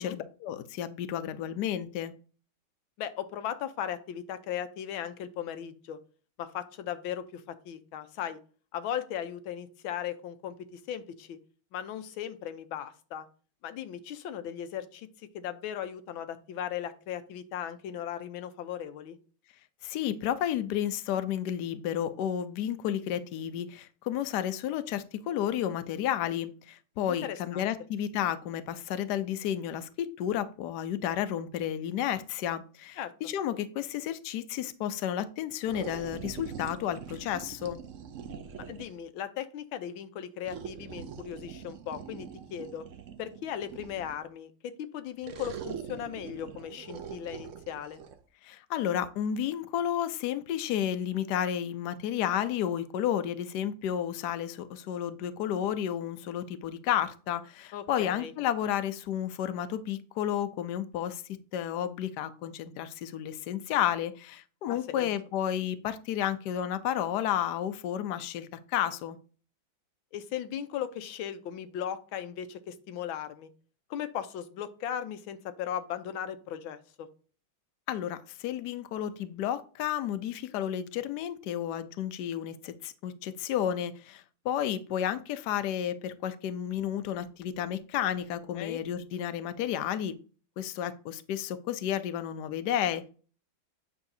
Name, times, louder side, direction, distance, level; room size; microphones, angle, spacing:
voice 1, 0.0-2.1 19.8-37.8 48.4-61.2 61.5-69.2 77.9-90.2 90.6-93.1, left 10 dB, 65° left, 1.1 m, -32 dB
voice 2, 3.0-6.0 6.4-8.4 8.7-11.4 11.7-13.3 13.6-15.1 15.3-19.2 27.1-27.7 33.0-33.1 38.7-42.9 43.2-48.0 57.7-58.3 64.7-65.1 70.1-73.5 73.9-77.1 88.5-88.8, left 9 dB, 90° left, 1.5 m, -37 dB
sound 1, 35.7-39.0 40.4-44.3 45.2-48.2, right 7 dB, 60° right, 0.8 m, -43 dB
8.8 x 5.7 x 2.7 m
omnidirectional pair, 2.2 m